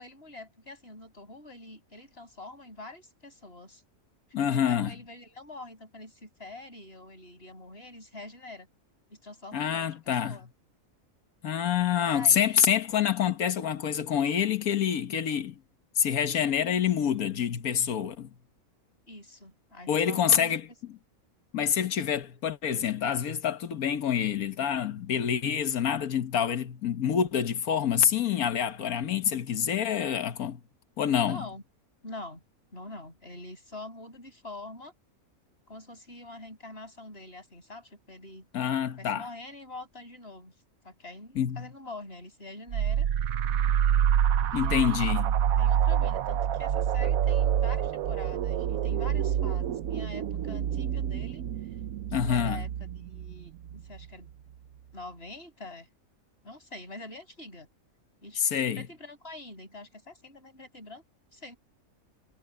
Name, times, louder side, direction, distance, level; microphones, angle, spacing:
voice 1, 0.0-3.8 4.3-8.7 9.1-10.5 11.9-12.6 19.1-20.6 31.0-31.6 32.0-32.4 32.7-34.9 35.7-38.5 39.0-40.5 40.8-43.1 44.5-45.1 45.6-51.4 52.1-54.3 54.9-55.9 56.4-57.7 58.2-61.0 61.3-61.6, left 2 dB, 45° left, 7.8 m, -45 dB
voice 2, 4.3-4.9 9.5-10.4 11.4-15.6 15.9-18.3 19.9-20.6 21.5-30.6 31.0-31.4 38.5-39.3 41.3-41.6 44.5-45.3 52.1-52.6 58.4-58.8, left 8 dB, 80° left, 1.6 m, -27 dB
sound 1, 42.7-54.1, right 9 dB, 75° right, 1.1 m, -27 dB
omnidirectional pair, 1.5 m